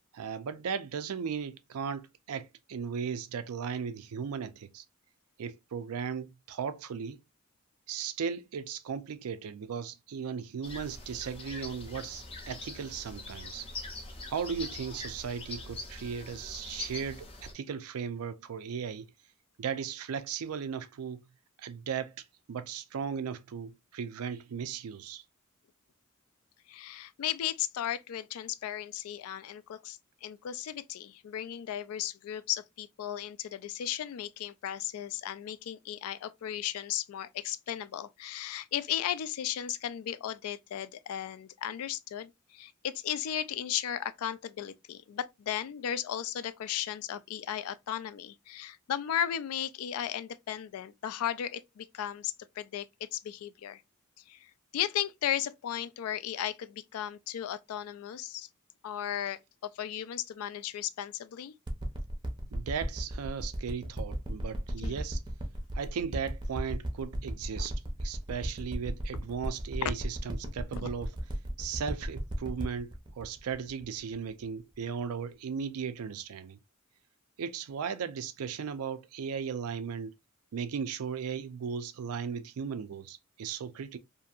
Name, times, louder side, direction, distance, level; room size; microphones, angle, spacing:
voice 1, 0.1-4.8 5.4-7.2 7.9-13.7 14.3-19.1 19.6-21.2 21.6-25.2 62.5-65.2 65.7-71.2 71.6-76.6 77.4-80.1 80.5-84.0, right 6 dB, 85° right, 0.4 m, -37 dB
sound 1, 10.6-17.5, left 2 dB, 25° left, 0.5 m, -43 dB
voice 2, 26.7-52.9 53.1-53.8 54.3-58.5 58.8-59.4 59.7-61.5 64.8-65.0 67.6-67.7 69.8-69.9 70.7-70.9, left 10 dB, 80° left, 0.3 m, -35 dB
sound 2, 61.7-74.4 75.0-75.1, equal, 20° right, 0.5 m, -35 dB
2.8 x 2.5 x 2.3 m
head